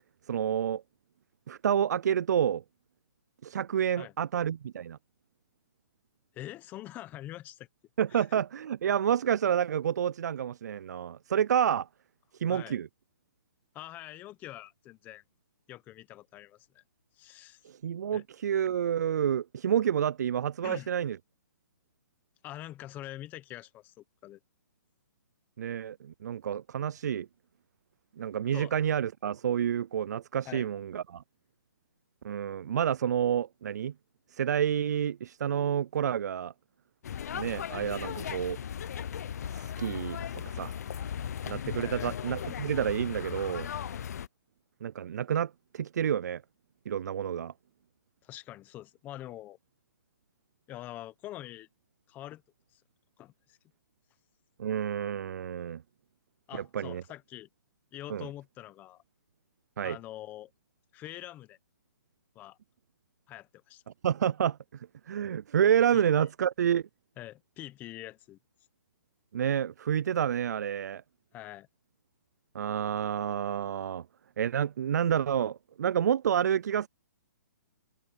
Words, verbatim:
その、蓋を開けると、ひゃくえん当たるみたいな。えそんなんありましたっけ？いや、もしかしたらなんかご当地なんかもしれんな。それか、ひも球。はい、あ、はい、ひも球は全然よく見たことありますね。ひも球、ひも球もだって今発売してないんです。あ、なんかそれ見た気がします、どっかで。ね、なんか悲しい。なんか身近にあるさ、そういうこう懐かしいもんが、はい、うん、まだその、何世代下の子らが、ね、ああいうなんかこう、好きとかさ、なってくれたら、なってくれたらいいんだけど、なんかなくなってきてるよね、いろんなものが。確かにそうです。まあでも、いや、好み変わるってことですよね。わかんないですけど。うーん。やっぱりね。さっき言おうと思ったのが、うん、はい、あの、笛ラムネは流行ってました。笛ラムネ懐かしい。ええ、ピーピーいうやつ。ね、吹いてたね、あれ。はい。あー、え、な、なんだろう。なんかもっとある気がする。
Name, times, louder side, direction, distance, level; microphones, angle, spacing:
voice 1, 0.3-0.8 1.5-2.6 3.4-5.0 8.0-11.9 12.3-12.9 17.6-21.2 25.6-27.3 28.2-31.2 32.2-33.9 34.3-36.5 37.3-38.6 39.5-40.7 41.5-43.7 44.8-46.4 46.9-47.5 54.6-55.8 56.5-57.0 58.1-58.3 59.8-60.0 64.0-66.8 69.3-71.0 72.5-74.1 74.4-76.9, right 9 dB, 60° right, 0.4 m, -29 dB
voice 2, 6.3-7.7 8.1-8.2 12.5-12.8 13.7-15.2 15.7-16.8 17.2-17.6 18.1-18.2 20.6-20.9 22.4-24.4 28.5-28.7 30.4-30.7 41.8-42.1 48.2-49.6 50.7-51.7 52.1-52.4 53.2-53.6 56.5-57.5 57.9-59.0 59.8-60.5 60.9-61.6 62.3-62.6 63.3-63.8 65.9-66.0 67.2-68.4 71.3-71.7, left 14 dB, 15° left, 1.2 m, -44 dB
sound 1, 37.0-44.3, left 9 dB, 55° left, 0.7 m, -37 dB
hypercardioid pair, 160°, 10 cm